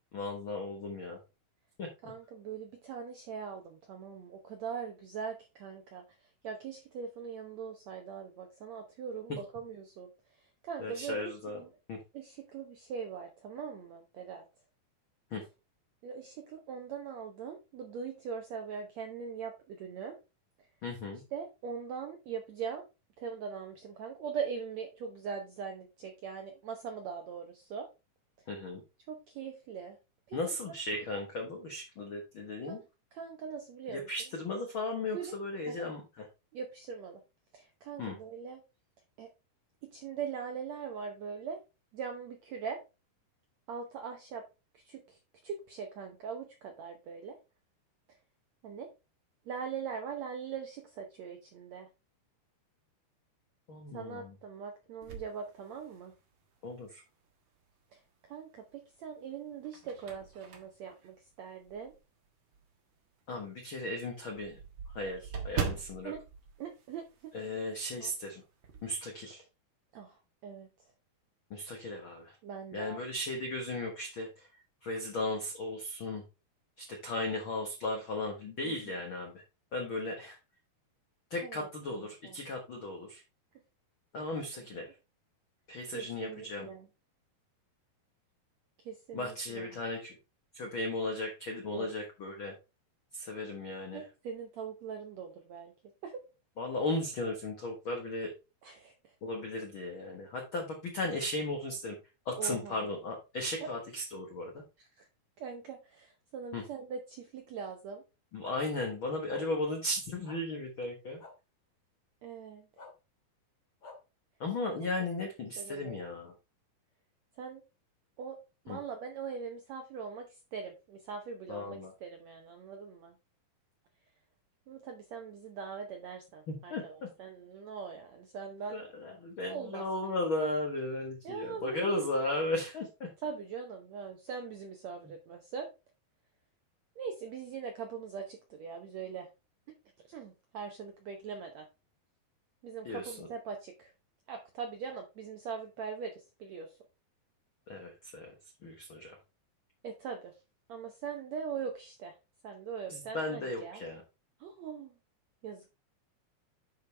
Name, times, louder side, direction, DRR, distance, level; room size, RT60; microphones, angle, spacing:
voice 1, 0.1-1.2 1.8-1.9 10.8-11.6 11.9-12.0 15.3-15.4 20.8-21.2 28.5-28.8 30.3-32.8 33.9-36.3 38.0-38.2 53.7-54.3 56.6-57.0 63.3-64.6 64.9-66.1 67.3-68.4 68.8-69.4 71.5-72.4 72.7-74.5 74.8-76.2 76.8-79.4 79.7-80.4 81.3-83.2 84.1-84.9 85.7-86.7 89.1-90.2 90.5-92.5 93.1-94.0 96.6-98.3 99.2-101.9 102.2-104.5 106.5-106.6 108.3-111.2 114.4-116.3 118.7-118.8 121.5-121.9 126.5-127.1 128.7-133.1 142.8-143.3 147.7-148.3 148.6-149.2 152.9-154.0, left 2 dB, 70° left, 2 dB, 1.2 m, -36 dB
voice 2, 2.0-10.1 10.4-11.2 11.5-11.7 12.1-14.5 16.0-20.2 21.3-22.8 23.2-27.9 29.1-30.0 30.3-30.4 32.6-32.8 33.1-34.1 35.1-35.4 35.7-35.8 36.5-37.2 37.5-38.6 39.2-39.3 39.8-41.6 41.9-42.8 43.7-44.4 44.7-47.4 48.6-48.9 49.5-51.9 53.9-56.1 57.9-61.9 66.0-66.2 66.6-67.3 68.0-68.1 69.9-70.9 72.4-73.0 78.6-79.0 81.4-82.4 84.6-84.7 85.9-86.9 88.8-89.7 91.7-91.9 93.9-95.7 96.0-96.2 98.6-99.1 102.4-102.8 103.6-103.7 104.8-105.1 105.4-108.0 112.2-112.7 114.6-114.7 115.6-116.0 117.4-117.6 118.2-118.4 118.6-123.1 124.7-128.8 129.4-129.8 131.2-131.9 133.2-135.7 137.0-139.3 140.1-141.7 142.6-143.9 144.3-146.8 149.8-150.3 150.7-152.1 152.4-153.8 154.4-154.9 155.4-155.7, right 6 dB, 75° right, 5 dB, 1.6 m, -41 dB
sound 1, 55.0-56.3 56.9-57.0 58.4-59.0 59.4-62.1 62.5-62.6 63.0-63.1 63.4-63.5 63.7-67.5 67.8-68.0 68.3-68.9, right 6 dB, 55° right, 1.3 m, -41 dB
sound 2, 108.4-108.6 109.3-109.4 110.2-110.4 111.2-111.3 112.8-112.9 113.8-114.0, left 3 dB, 30° left, 2.5 m, -48 dB
10.5 x 5.1 x 3.4 m, 0.28 s
omnidirectional pair, 4.4 m